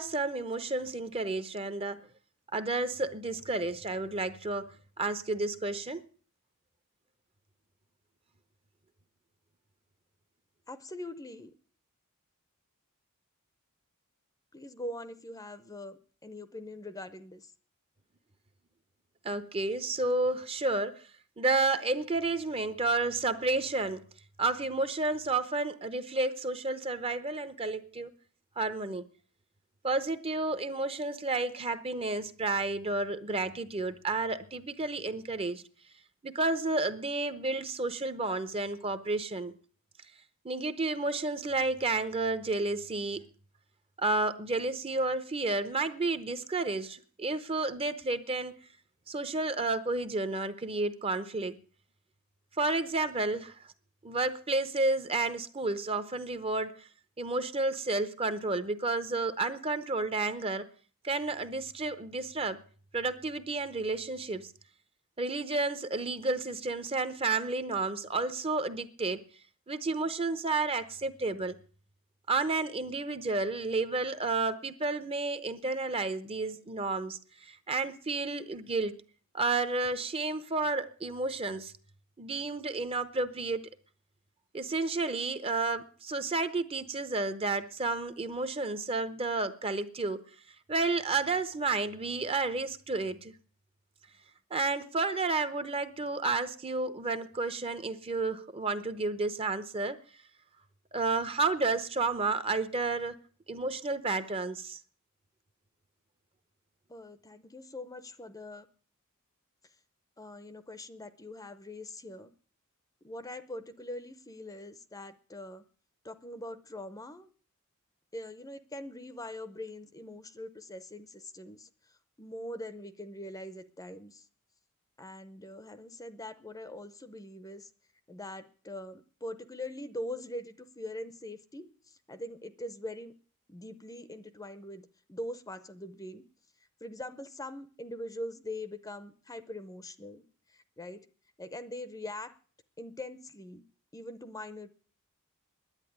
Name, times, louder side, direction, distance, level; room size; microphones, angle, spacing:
voice 1, 0.0-2.0 2.5-4.7 5.0-6.0 19.2-21.0 21.4-24.0 24.4-28.1 28.6-29.0 29.8-35.6 36.2-39.6 40.4-43.2 44.0-48.5 49.1-51.6 52.6-53.7 54.0-56.9 57.2-60.7 61.0-62.6 62.9-64.5 65.2-69.2 69.7-71.6 72.3-79.0 79.3-81.7 82.2-83.7 84.5-90.2 90.7-93.3 94.5-100.0 100.9-103.2 103.5-104.8, right 3 dB, 25° right, 0.8 m, -31 dB
voice 2, 10.7-11.5 14.5-17.5 106.9-108.7 110.2-112.3 113.0-115.6 116.0-117.3 118.1-121.7 122.2-124.2 125.0-127.7 128.1-131.7 132.1-133.1 133.5-136.2 136.8-140.2 140.8-141.1 141.4-142.3 142.8-143.6 143.9-144.7, left 1 dB, 15° left, 0.7 m, -42 dB
10.5 x 9.4 x 9.4 m
head